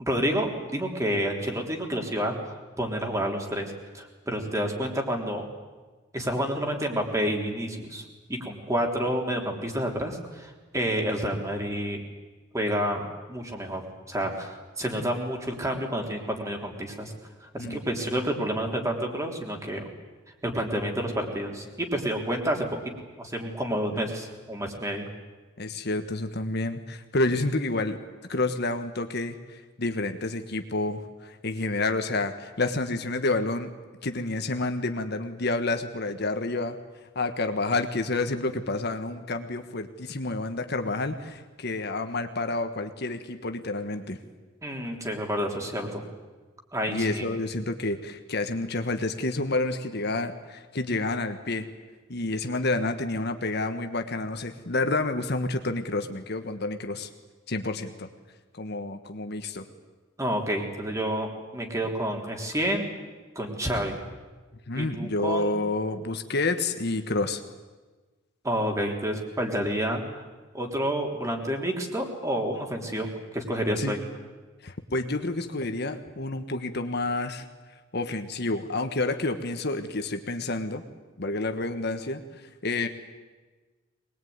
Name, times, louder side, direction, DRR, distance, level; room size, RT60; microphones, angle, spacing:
voice 1, 0.0-2.3 2.8-5.5 6.1-8.0 8.3-12.0 12.5-13.8 14.1-17.1 17.5-19.9 20.4-22.6 23.2-25.1 44.6-46.0 46.7-47.2 60.2-62.8 63.3-63.9 64.7-65.6 68.4-70.0 70.5-74.0, equal, 15° right, 2 dB, 3.5 m, -29 dB
voice 2, 25.6-28.0 28.3-33.7 34.0-36.8 37.1-44.2 46.9-51.7 52.1-57.1 57.5-58.1 58.5-59.7 64.7-67.4 73.8-73.9 74.6-77.4 77.9-80.8 81.2-82.2 82.6-82.9, left 2 dB, 60° left, 8 dB, 1.5 m, -29 dB
23.0 x 20.5 x 9.6 m, 1.3 s
head